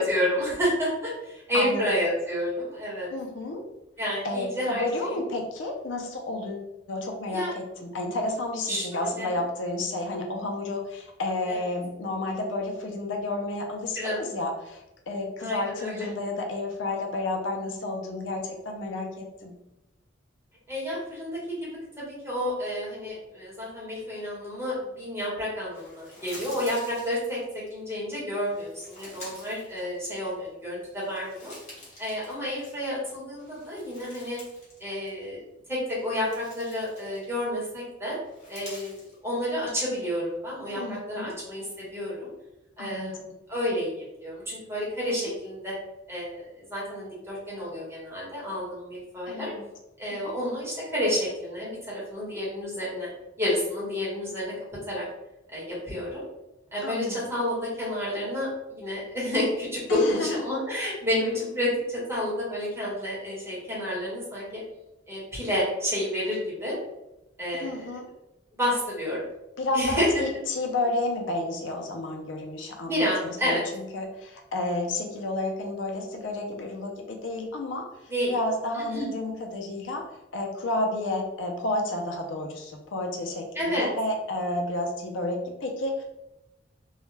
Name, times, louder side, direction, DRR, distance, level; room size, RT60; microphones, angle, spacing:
voice 1, 0.0-3.1 4.0-5.2 7.3-7.5 8.7-9.4 11.5-11.6 13.9-14.2 15.4-16.1 20.7-21.7 22.0-31.5 32.0-34.4 34.8-35.4 35.7-38.2 38.5-42.3 42.8-45.7 46.1-49.5 50.0-53.1 53.4-54.5 54.9-55.0 55.5-56.2 56.7-64.6 65.1-66.7 67.4-67.9 68.6-69.2 69.7-70.2 72.8-73.6 78.1-78.4 78.9-79.1 83.5-83.9, left 1 dB, 15° right, -7 dB, 1.1 m, -30 dB
voice 2, 3.1-3.6 4.2-19.5 40.8-41.3 42.8-43.2 49.3-49.6 50.1-50.3 56.8-57.2 59.9-60.4 67.5-68.1 69.6-77.9 78.3-80.0 80.3-86.0, left 2 dB, 80° left, 2 dB, 0.5 m, -31 dB
sound 1, 25.7-27.7 28.4-30.5 30.8-33.0 33.4-34.8 35.1-35.2 35.9-37.5 38.2-39.2, left 1 dB, 35° left, 1.1 m, -48 dB
2.3 x 2.1 x 3.1 m, 0.91 s
head